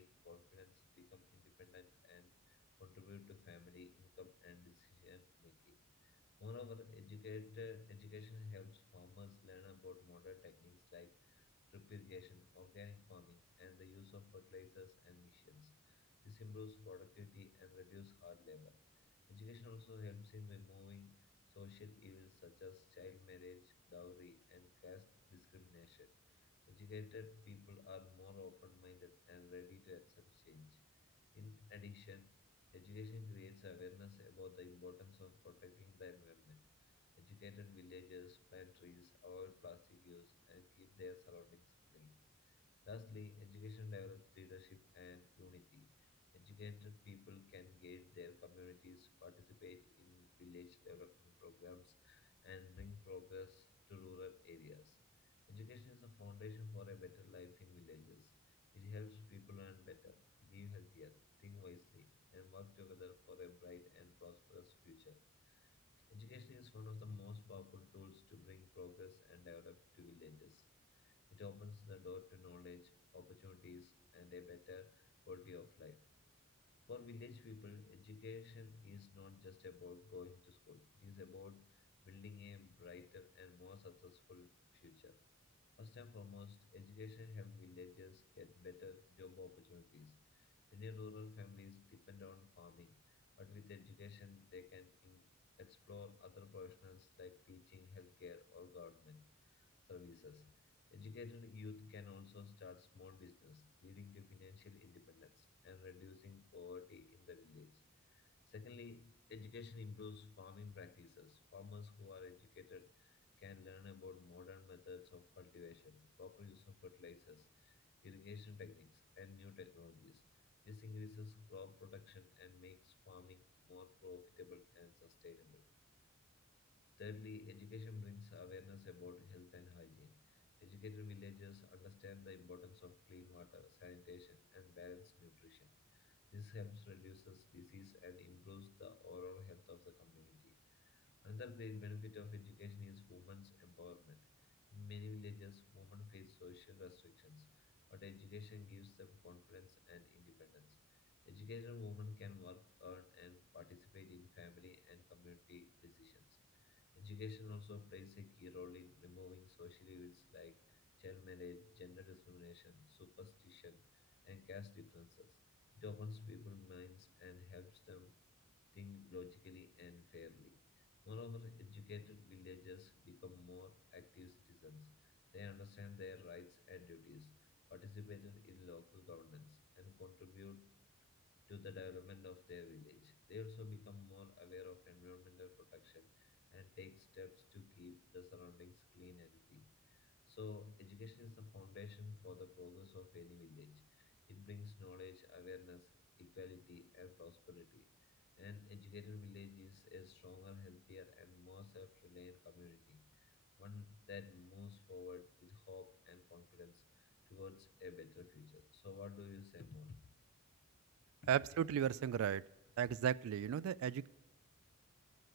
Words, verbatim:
confidence, become independent, and contribute to family income and decision making. Moreover, educated, education helps farmers learn about modern techniques like drip irrigation, organic farming, and the use of fertilizers and machines. This improves productivity and reduces hard labor. Education also helps in removing social evils such as child marriage, dowry, and caste discrimination. Educated people are more open minded and ready to accept change. In addition, education creates awareness about the importance of protecting the environment. Educated villagers plant trees, avoid plastic use, and keep their surroundings clean. Lastly, education develops leadership and unity. Educated people can guide their communities, participate in village development programs, and bring progress to rural areas. Education is the foundation for a better life in villages. It helps people learn better, live healthier, think wisely, and work together for a bright and prosperous future. Education is one of the most powerful tools to bring progress and develop to villages. It opens the door to knowledge, opportunities, and a better quality of life. For village people, education is not just about going to school, it is about building a brighter and more successful future. First and foremost, education helps villagers get better job opportunities. Many rural families depend on farming, but with education, they can in- explore other professions like teaching, healthcare, or government services. Educated youth can also start small business, leading to financial independence and reducing poverty in the village. Secondly, education improves farming practices. Farmers who are educated can learn about modern methods of cultivation, proper use of fertilizers, irrigation techniques, and new technologies. This increases crop production and makes farming more profitable and sustainable. Thirdly, education brings awareness about health and hygiene. Educated villagers understand the importance of clean water, sanitation, and balanced nutrition. This helps reduces disease and improves the overall health of the community. Another great benefit of education is women's empowerment. In many villages, women face social restrictions, but education gives them confidence and independence. Educated women can work, earn, and participate in family and community decisions. Education also plays a key role in removing social evils like child marriage, gender discrimination, superstition, and caste differences. It opens people's minds and helps them think logically and fairly. Moreover, educated villagers become more active citizens. They understand their rights and duties, participated in local governance, and contribute to the development of their village. They also become more aware of environmental protection and take steps to keep the surroundings clean and green. So, education is the foundation for the progress of any village. It brings knowledge, awareness, equality, and prosperity. An educated village is a stronger, healthier, and more self reliant community, one that moves forward with hope and confidence towards a better future. So, what do you say more? Absolutely, you are saying right. Exactly. You know, the edu-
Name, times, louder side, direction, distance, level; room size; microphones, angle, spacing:
voice 1, 0.0-5.8 6.0-6.1 6.4-18.8 19.3-21.2 21.5-30.8 31.3-32.3 32.7-36.6 37.1-41.6 41.9-42.2 42.8-45.9 46.3-55.0 55.5-58.3 58.7-65.2 65.5-65.7 66.1-70.7 71.0-76.1 76.9-85.2 85.8-95.3 95.6-99.3 99.9-100.5 100.9-107.8 108.1-120.2 120.6-125.7 127.0-140.6 140.8-144.2 144.7-150.8 151.3-165.4 165.7-168.1 168.7-177.4 177.7-180.7 181.5-195.9 196.2-197.9 198.4-210.0, left 5 dB, 50° left, 0.4 m, -54 dB
voice 2, 211.3-212.4 212.8-214.1, right 8 dB, 90° right, 0.3 m, -35 dB
12.5 x 4.7 x 7.9 m
head